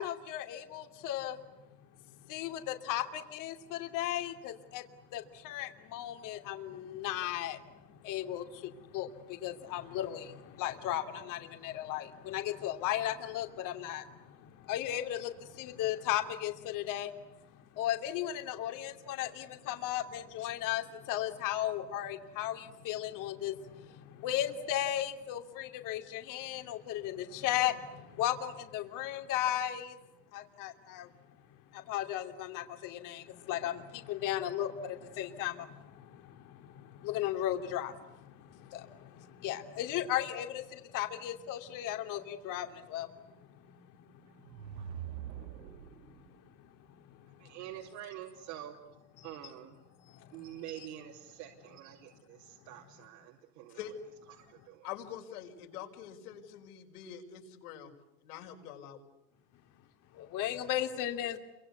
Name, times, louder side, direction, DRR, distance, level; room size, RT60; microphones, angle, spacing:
voice 1, 0.0-1.4 2.3-4.8 5.1-7.6 8.0-17.1 17.7-30.0 30.3-31.1 31.7-43.1 43.6-44.4 45.0-45.1 49.2-49.5 50.1-50.3 50.8-50.9 60.1-61.4, left 12 dB, 40° left, 5 dB, 2.8 m, -36 dB
sound 1, 44.2-46.3, right 9 dB, 80° right, 1.9 m, -44 dB
voice 2, 47.4-48.7 49.2-49.7 50.3-53.8 54.4-54.9, right 12 dB, 60° right, -3 dB, 4.5 m, -46 dB
voice 3, 54.8-57.9 58.2-59.0, left 9 dB, 65° left, 3 dB, 5.4 m, -45 dB
28.5 x 25.0 x 8.2 m, 0.99 s
supercardioid pair, 130°, 48 cm